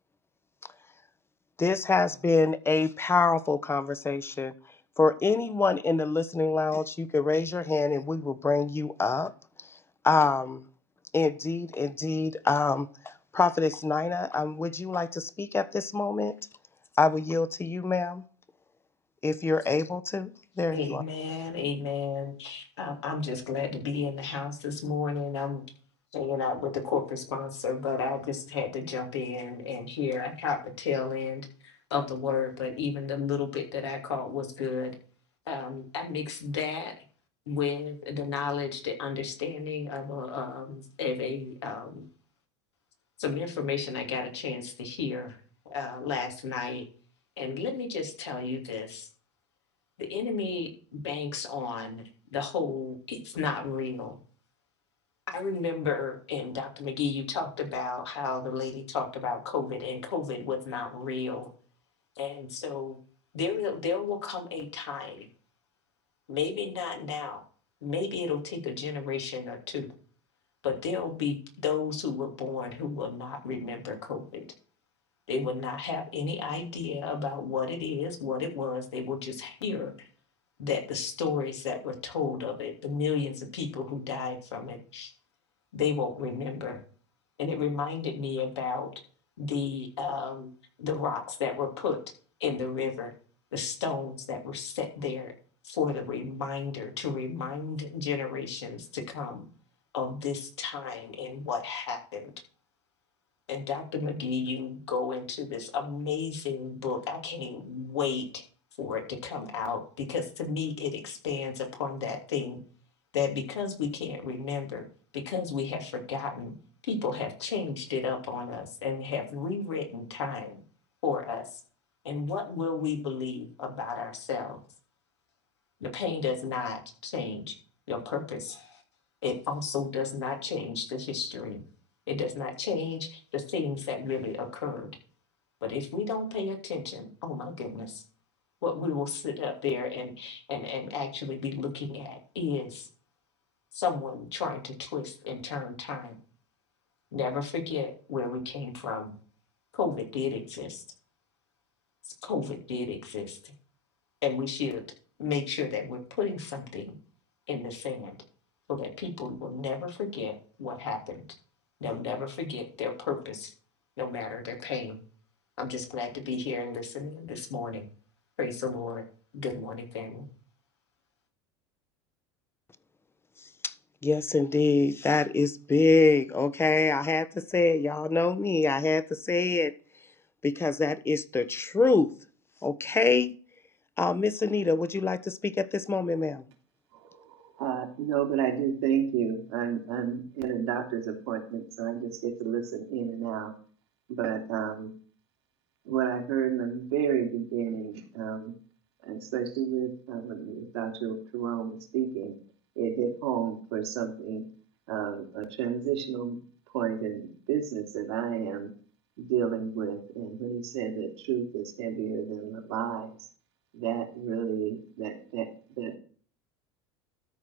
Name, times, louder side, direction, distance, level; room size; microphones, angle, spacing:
voice 1, 1.6-4.5 5.0-9.3 9.6-9.8 10.0-10.6 11.1-16.3 17.0-18.2 19.2-21.0 173.6-173.7 174.0-179.7 180.4-182.1 182.6-183.3 184.0-186.4, left 3 dB, 15° left, 1.0 m, -26 dB
voice 2, 20.7-25.6 26.1-34.9 35.5-36.9 37.5-42.0 43.2-45.4 45.6-46.8 47.4-49.1 50.0-54.2 55.3-61.5 62.2-63.0 63.3-65.3 66.3-67.4 67.8-69.9 70.6-74.4 75.3-80.1 80.6-85.1 85.7-86.8 87.4-88.9 89.4-90.5 90.8-92.0 92.4-93.1 93.5-95.3 95.6-99.4 99.9-102.3 103.5-108.4 108.8-112.6 113.1-114.8 115.1-116.5 116.8-120.6 121.0-121.6 122.0-124.6 125.8-127.5 127.9-128.8 129.2-131.6 132.1-134.9 135.6-138.0 138.6-142.9 143.7-146.2 147.1-149.2 149.7-150.8 152.0-153.5 154.2-154.8 155.2-156.9 157.5-158.2 158.7-161.2 161.8-163.5 164.0-165.0 165.6-167.9 168.4-169.0 169.3-170.3, left 5 dB, 85° left, 3.1 m, -33 dB
voice 3, 186.9-193.5 194.1-194.9 195.8-198.5 199.1-202.3 202.8-204.4 204.9-206.3 206.7-208.7 209.2-213.2 213.7-215.5 215.8-215.9, right 9 dB, 75° right, 2.8 m, -31 dB
13.5 x 4.9 x 6.2 m
hypercardioid pair, 90°, 14 cm